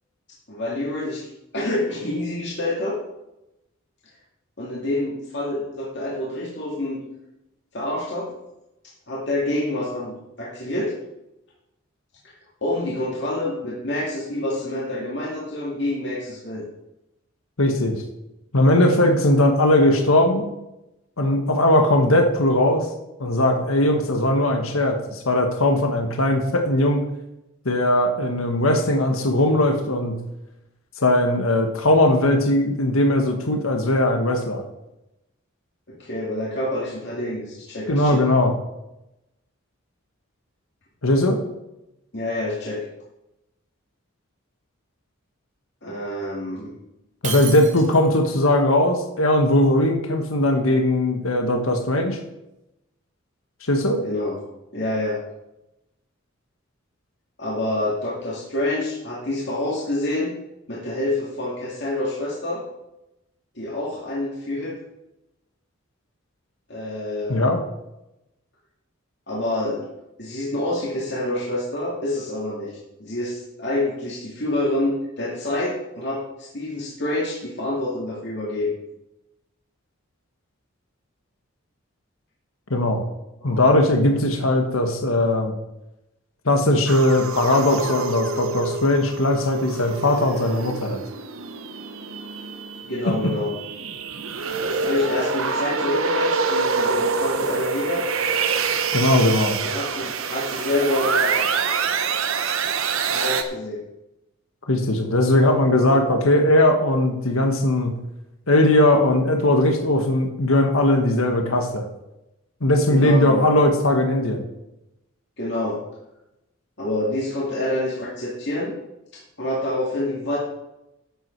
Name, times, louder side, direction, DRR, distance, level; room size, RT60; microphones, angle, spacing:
voice 1, 0.5-1.2 1.5-3.0 4.6-7.0 7.7-8.4 9.1-10.9 12.6-16.6 35.9-38.2 42.1-42.9 45.8-46.8 54.0-54.4 54.7-55.2 57.4-60.4 60.7-62.6 63.5-64.8 66.7-67.5 69.3-69.9 70.2-78.7 83.4-83.6 92.8-93.5 94.7-98.1 99.6-101.3 103.1-103.8 112.9-113.5 115.4-115.8 116.8-118.7 119.4-120.4, left 1 dB, 55° left, -4 dB, 2.4 m, -27 dB
voice 2, 17.6-18.0 18.5-20.5 21.2-22.9 23.2-27.0 27.6-30.2 31.0-34.6 37.9-38.5 41.0-41.4 47.2-52.2 53.6-54.0 67.3-67.6 82.7-83.0 83.4-85.5 86.4-91.0 93.1-93.2 98.9-99.6 104.7-108.0 108.5-111.8 112.6-114.4, left 1 dB, 80° left, 5 dB, 1.5 m, -19 dB
Shatter, 47.2-48.3, right 6 dB, 35° right, 1.9 m, -32 dB
sound 1, 86.9-103.4, right 5 dB, 80° right, 1.0 m, -26 dB
12.0 x 8.1 x 4.6 m, 0.91 s
head